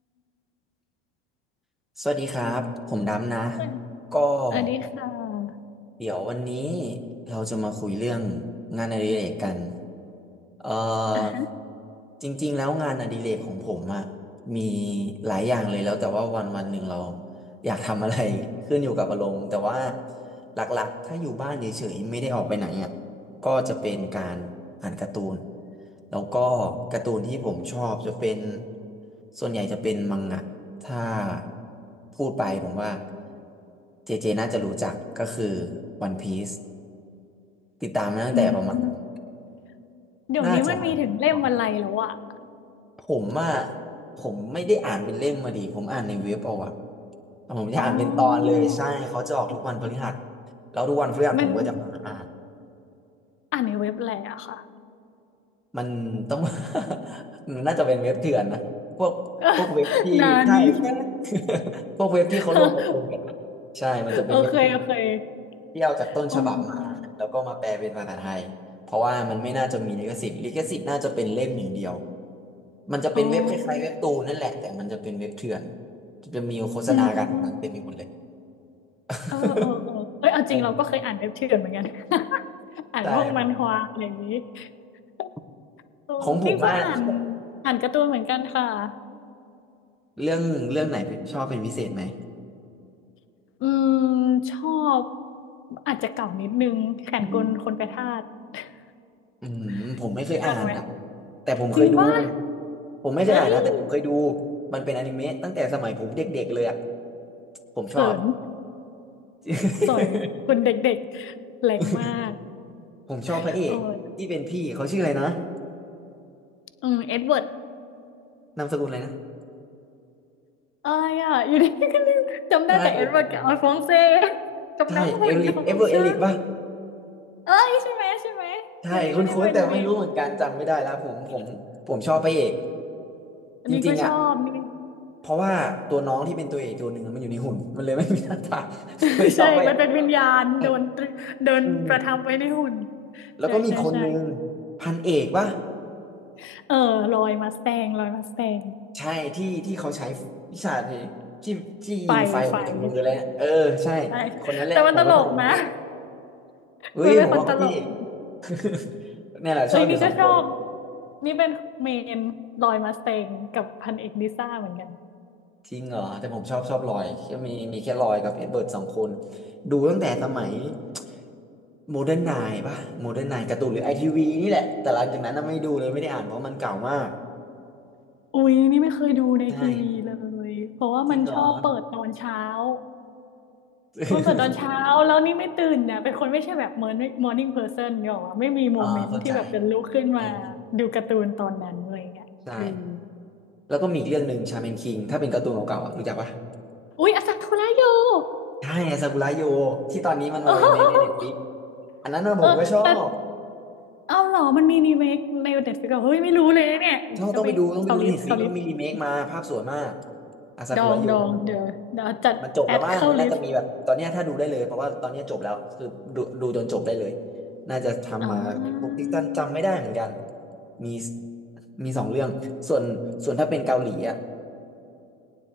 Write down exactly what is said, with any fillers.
สวัสดีครับผมดำนะสวัสก็สวัสดีค่ะเดี๋ยววันนี้เราจะมาคุยเรื่องงานอดิเรกกันเอ่ออ่ะฮะจริงๆแล้วงานอดิเรกของผมอะมีหลายอย่างเลยแล้วแต่ว่าวันวันหนึ่งเราอยากทำอะไรขึ้นอยู่กับอารมณ์แต่ว่าหลักๆถ้าอยู่บ้านเฉยๆไม่ได้ออกไปไหนอะก็จะเป็นการอ่านการ์ตูนแล้วก็การ์ตูนที่ผมชอบจะเป็นส่วนใหญ่จะเป็นมังงะ ถ้าพูดไปผมว่าเจเจน่าจะรู้จักก็คือ One Piece ติดตามมาตั้งอืแต่ประมาณมเดี๋ยวน่าจะนี้มันมีถึงเล่มอะไรแล้วอะผมอ่ะผมไม่ได้อ่านเป็นเล่มมาดิผมอ่านในเว็บเอาอะผมจะอ๋อ่านเป็นตอนเลยอใช่เขาจะออกทุกวันพฤหัสแล้วทุกวันพฤหัสมันผมก็จะมาอ่านอ่านในเว็บอะไรอะค่ะ มันต้องมันน่าจะเป็นเว็บเถื่อนนะพวกพวกเว็บที่ นาน ใช่พวกเว็บที่เขารวมการ์ตูนกันนะใช่มันจะเป็โอนเว็บที่ เคโอเคที่เอาจากต้นอ๋ฉบับมาอแล้วก็มาแปลเป็นภาษาไทยเพราะว่ามันไม่น่าจะมีลิขสิทธิ์ลิขสิทธิ์น่าจะเป็นเล่มอย่างเดียวมันจะเป็อ๋อนเว็บคล้ายๆเว็บตูนนั่นแหละแต่มันจะเป็นเว็บเถื่อนจะมีโฆษอืณากันนั้นเต็มมไปหมดเลยเออเออเออเอ้ยเอาจริงเราก็เคยอ่านเว็บเถื่อนเหมือนกันอ่านใช่พวกมันฮวาอะไรอย่างนี้เออของผมอ่ะนี่ก็อ่านอ่านการ์ตูนเหมือนกันค่ะ เรื่องเรื่องไหนชอบเป็นพิเศษไหมอืมชอบอาจจะเก่านิดนึงแขนกลคนไปทาสอืมผมไม่เคยรู้จักไหมอ่านนะแต่ผมเคยดูจริงป่ะผมไม่เคยเฮ้ยอ่านนะแต่ผมเคยดูมันเป็นอนิเมะตั้งแต่สมัยผมเด็กๆเลยอ่ะผมชอบ เขินสอยคนเด็กๆแรงมากผมชอบพระเอกโอ้ยที่เป็นพี่เขาชื่ออะไรนะอืมเอ็ดเวิร์ดนามสกุลอะไรนะอะไรอ่ะอยู่ดีก็ลืมจำได้ใช่แต่เอ็ดเวิร์ดกับอัลฟองเซกับใช่น้ำหุ่นเอลิกของเอเวอร์เอลิกฉันป่ะเอ้ยใช่ไหมใช่ไหมใช่คุนี่้นๆแต่ไม่เป็นเมนรู้เหมือนกันจำไม่ได้แล้วผมผมผมชอบพระเอกอันนี้ก็ชจริงๆอ่ะอบนี่ เพราะว่าตัวน้องที่เป็นตัวเอกตัวหนึ่งมันอยู่ในหุ่นมันเลยไม่มีหน้าตาเลยชอใช่บพระเอกมันเป็นวิญญาณโดนตรึโดนอืประทับมไว้ในหุ่นแล้วก็มีใช่ๆๆคนหนึ่งพันเอกป่ะเออรอยมาสแตงรอยมาสแตงใช่ที่ที่เขาใช้วิชาที่ที่ที่ไฟยิงไฟออไฟกมาจากมือแล้วเออใช่ใช่คนนั้นแหละแต่มันตลผมก็ชอบกนะเฮ้มันเป็นยผมว่าเขาเท่ คนตลก เนี่ยแหละชอบอเอ้ยนี่ยู่สองคนก็ชอบนี่เป็นเมนรอยมาสแตงกับพันเอกลิซ่าเหมือนกันจริงเหรอแต่ผมชอบชอบลอยแค่มีมีแค่ลอยกับเอ็ดเบิร์ดสองคนดูตั้งแต่สมัยโมเดิร์นไนน์ป่ะโมเดิร์นไนน์การ์ตูนหรือไอทีวีนี่แหละแต่หลังจากนั้นน่ะไม่ดูเลยไม่ได้อ่านเพราะมันเก่ามากอุ๊ยนี่ไม่เคยดูในใช่ทีวีเลยเพราะว่ามันจริงเหรอ ชอบเปิดตอนเช้ามันเปิดตอนเช้าแล้วนี่ไม่ตื่นน่ะเป็นคนไม่ใช่แบบ morning morning person นึกออกเปล่าไม่มีโมอ่าเมนต์เข้าใจที่แบบจะลุกขึ้นมาเออดูการ์ตูนตอนนั้นอะไรอย่างเงี้ยใช่เออ แล้วก็มีอีกเรื่องหนึ่งชาแมนคิงถ้าเป็นการ์ตูนเก่าๆอะรู้จักปะอุ๊ยอาซากุระโยใช่ซากุระโยที่ตอนนี้มันเอมารีเมคในเน็ตฟลิกออันนั้นน่ะผเออมก็ชอแต่บอ้าวเหรอมันมีรีเมคใน Netflix เหรอเฮ้ยไม่รู้เลยนะเนี่ยชอบต้องไปต้องไปดูต้องไปดู สลิ เน็ตฟลิกแล้วมีรีเมคมาภาพสวยมากอาซากุระโย ดองดองเดี๋ยวเดี๋ยวจัดมันจบแอดแล้วมั้งมันน่าเข้าลิสต์จะมีแบบตอนเนี้ยถ้าดูได้เลยเพราะว่าตอนเนี้ยจบแล้วคือดูดูจนจบได้เลยน่าจะอ๋ทำมาทุกอซีซั่นจำไม่ได้เหมือนกันมีมีสองเรื่องส่วนส่วนถ้าเป็นเกาหลีอ่ะ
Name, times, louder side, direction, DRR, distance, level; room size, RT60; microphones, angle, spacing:
voice 1, 2.0-3.6 4.1-4.7 6.0-7.0 7.3-8.4 8.7-9.7 10.6-11.4 12.2-14.1 14.5-17.2 17.6-20.0 20.6-22.9 23.4-24.5 24.8-25.4 26.1-28.7 29.4-30.4 30.8-31.5 32.2-33.0 34.1-35.7 36.0-36.5 37.8-38.8 40.4-41.0 43.1-43.7 44.2-46.7 47.5-50.2 50.7-51.7 52.0-52.2 55.7-58.6 59.0-59.2 59.6-63.0 63.7-64.5 65.7-68.5 68.9-72.0 72.9-75.7 76.2-78.0 79.1-79.7 80.5-80.7 83.0-83.5 86.2-86.9 90.2-92.1 97.2-97.6 99.4-100.8 101.5-102.3 103.0-104.4 104.7-106.8 107.8-108.2 109.4-110.3 111.8-112.1 113.1-113.8 114.2-115.4 118.6-119.1 122.7-123.1 124.9-126.4 128.8-131.6 131.9-132.6 133.7-134.1 135.2-138.8 139.2-139.7 140.6-140.7 141.6-142.0 143.4-144.4 144.8-145.6 148.9-150.2 150.5-151.1 151.4-154.1 154.4-155.6 156.9-157.9 158.4-158.9 159.3-160.3 165.7-169.2 169.6-170.8 171.9-177.1 179.5-179.8 181.1-181.6 183.9-184.4 188.8-189.5 190.2-190.3 192.5-192.7 193.7-196.3 198.6-201.3 202.0-203.1 207.2-210.0 210.6-211.3 212.4-217.2 217.7-218.6 219.0-220.2 220.8-221.1 221.8-222.4 222.6-224.2, left 1 dB, ahead, 4 dB, 1.2 m, -26 dB
voice 2, 4.5-5.5 11.1-11.5 38.3-38.9 40.3-42.2 47.8-48.8 51.3-51.7 53.5-54.6 59.4-60.9 62.3-62.9 64.1-65.2 66.3-67.1 73.2-73.9 76.9-77.5 79.3-82.4 82.9-84.7 85.2-85.3 86.1-87.4 87.6-88.9 93.6-95.1 95.7-98.2 98.5-98.7 99.7-99.9 100.3-100.8 101.8-102.3 103.3-103.8 108.0-108.4 109.9-110.2 110.5-111.3 111.6-112.3 113.3-113.4 113.7-114.0 116.8-117.5 120.8-124.4 124.8-126.2 127.5-128.6 128.9-129.8 133.6-134.7 139.0-142.9 143.1-144.1 146.4-148.7 152.1-152.9 154.1-155.7 157.0-157.7 159.7-160.5 161.2-165.0 178.3-182.8 184.1-192.2 192.6-193.0 197.0-198.3 200.5-201.3 202.4-202.6 202.8-203.0 204.1-207.6 207.9-208.5 210.7-212.4 212.7-213.3 218.2-219.5, left 11 dB, 40° left, 13 dB, 0.6 m, -22 dB
21.5 x 9.2 x 3.8 m, 2.7 s
hypercardioid pair, 80°, 32 cm